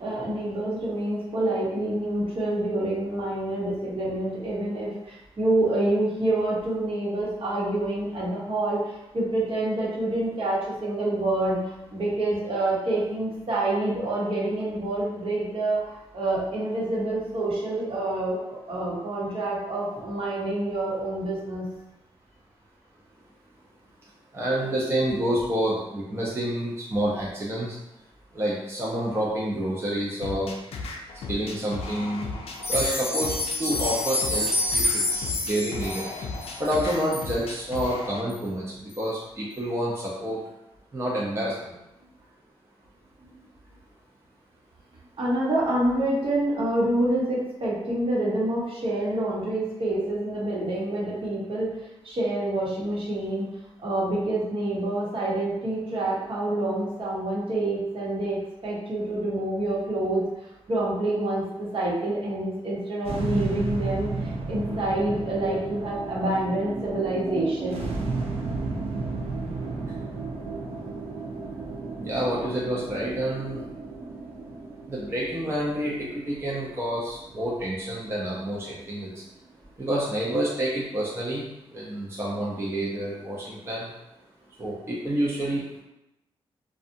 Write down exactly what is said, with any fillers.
uh, neighbors remains politely neutral during minor disagreements. Even if you uh, you hear two neighbors arguing at the hall, you pretend that you didn't catch a single word, because uh, taking side or getting involved break the uh, invisible social uh, uh, contract of minding your own business. And the same goes for witnessing small accidents, like someone dropping groceries or spilling something. You are supposed to offer help if it's really needed, but also not judge or comment too much because people want support, not embarrassment. Another unwritten uh, rule is expecting the rhythm of shared laundry spaces in the building where the people share washing machine, uh, because neighbors silently track how long someone takes and they expect you to remove your clothes promptly once the cycle ends instead of leaving them inside uh, like you have abandoned civilization. Yeah, what you said was right, and the breaking laundry typically can cause more tension than almost anything else because neighbors take it personally when someone delays their washing plan. So people usually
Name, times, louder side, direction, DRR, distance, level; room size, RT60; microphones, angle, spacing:
voice 1, 0.0-21.6 45.2-51.7 52.0-53.5 53.8-60.3 60.7-67.9, right 1 dB, 55° right, -6 dB, 1.0 m, -27 dB
voice 2, 24.3-27.8 28.3-30.5 31.3-32.2 32.7-36.0 36.6-40.4 40.9-41.7 72.0-73.6 74.9-79.1 79.8-83.9 84.6-85.6, right 1 dB, 25° right, -5 dB, 0.6 m, -28 dB
sound 1, 30.2-38.2, left 3 dB, 70° left, 0.4 m, -36 dB
sound 2, 32.5-37.3 37.8-37.9 38.3-38.4 38.9-39.0, left 2 dB, 25° left, 0.7 m, -28 dB
sound 3, 63.0-79.4, right 3 dB, 75° right, 0.5 m, -34 dB
2.6 x 2.3 x 2.6 m, 0.91 s
cardioid pair, 75°, 10 cm